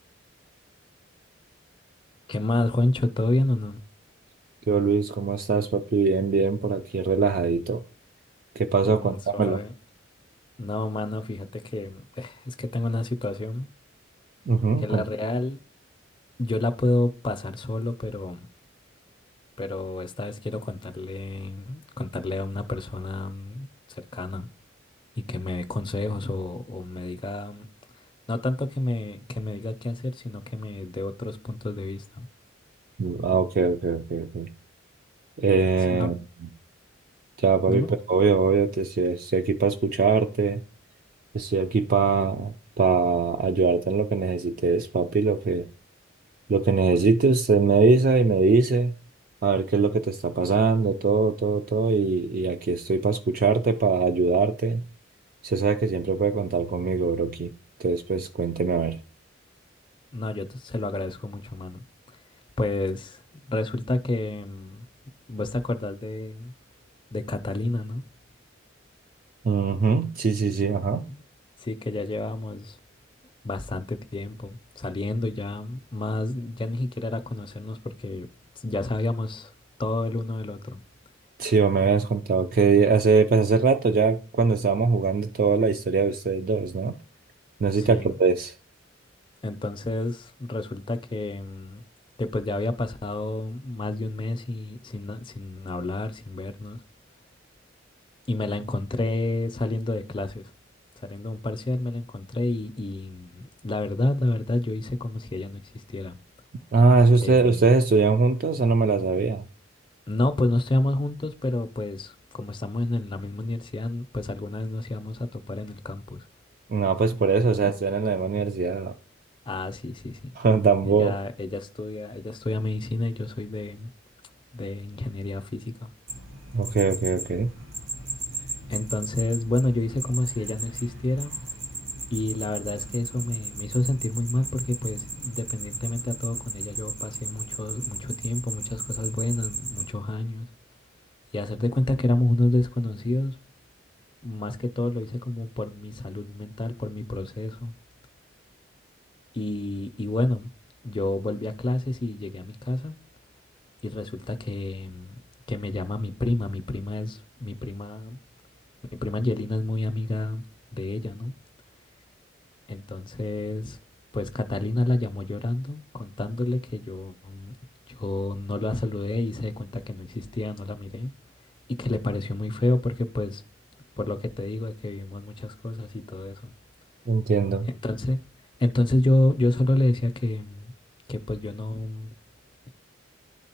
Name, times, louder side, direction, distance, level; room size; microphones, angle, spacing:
voice 1, 2.3-3.8 8.8-9.7 10.6-13.7 14.8-15.6 16.4-18.5 19.6-24.5 25.3-27.7 28.3-32.3 35.9-36.1 37.7-37.9 60.1-61.8 62.6-64.8 65.3-66.5 67.1-68.0 71.0-71.2 71.6-72.8 73.4-78.3 78.6-79.5 79.8-80.8 87.8-88.1 89.4-91.8 92.2-96.8 98.3-100.5 101.0-106.2 107.2-107.6 110.1-116.3 119.5-120.3 120.8-123.9 124.5-125.9 128.7-131.4 132.1-140.5 141.3-143.4 144.2-147.8 149.3-150.5 150.8-153.0 153.8-155.2 155.5-158.2 159.0-160.4 160.7-161.3 162.7-163.8 164.1-167.6 167.9-171.1 171.7-173.4 174.0-176.5 177.8-178.2 178.6-180.7 181.1-182.1, left 2 dB, 25° left, 0.4 m, -29 dB
voice 2, 4.7-7.8 8.6-9.6 14.5-15.0 33.0-34.5 35.4-36.2 37.4-40.6 41.3-45.7 46.5-48.9 49.4-54.8 55.4-57.5 57.8-59.0 69.4-71.0 81.4-87.0 87.6-88.5 106.7-109.4 116.7-118.9 120.4-121.1 126.5-127.5 177.1-177.7, right 4 dB, 45° right, 0.3 m, -22 dB
sound 1, 126.1-139.9, right 2 dB, 75° right, 1.0 m, -36 dB
11.0 x 3.7 x 2.9 m
head